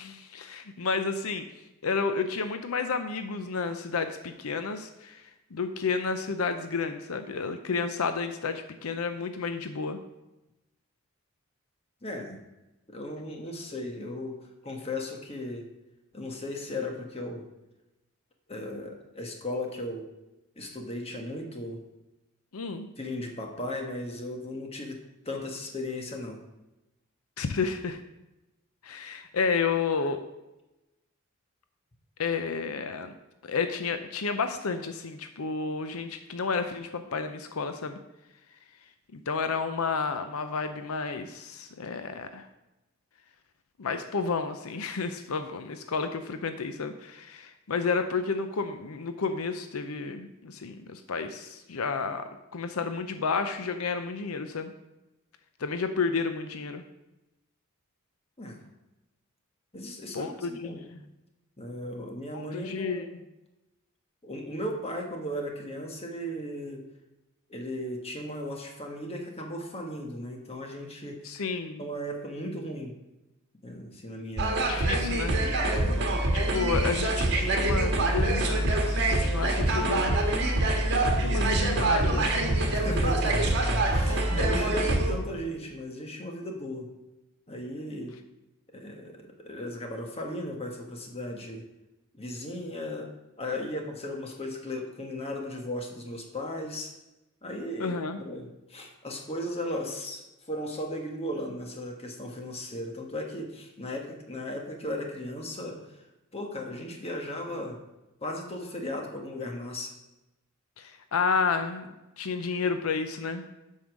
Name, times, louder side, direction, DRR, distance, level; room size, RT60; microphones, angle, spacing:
voice 1, 0.0-1.4 1.8-10.0 22.5-22.9 27.4-28.0 28.8-30.2 32.2-33.2 33.4-38.0 39.1-42.5 43.8-54.7 55.6-56.8 60.1-61.0 62.5-63.0 71.2-71.8 74.6-75.3 76.3-80.2 81.2-82.5 97.8-98.2 110.8-111.9 112.2-113.5, left 5 dB, 80° left, 8 dB, 0.6 m, -31 dB
voice 2, 12.0-12.4 12.9-15.7 16.1-17.4 18.5-20.1 20.6-21.8 23.0-25.0 25.2-26.4 58.4-58.6 59.7-60.9 61.6-63.1 64.2-66.8 67.5-71.2 71.8-73.0 73.6-74.6 75.7-76.0 82.7-83.6 83.9-86.9 87.5-88.1 88.7-91.7 92.1-93.1 93.4-96.9 97.4-105.8 106.3-107.8 108.2-109.9, left 1 dB, 30° left, 2 dB, 1.4 m, -36 dB
sound 1, 74.4-85.2, right 1 dB, 55° right, 1.6 m, -25 dB
8.0 x 5.6 x 6.3 m, 0.97 s
head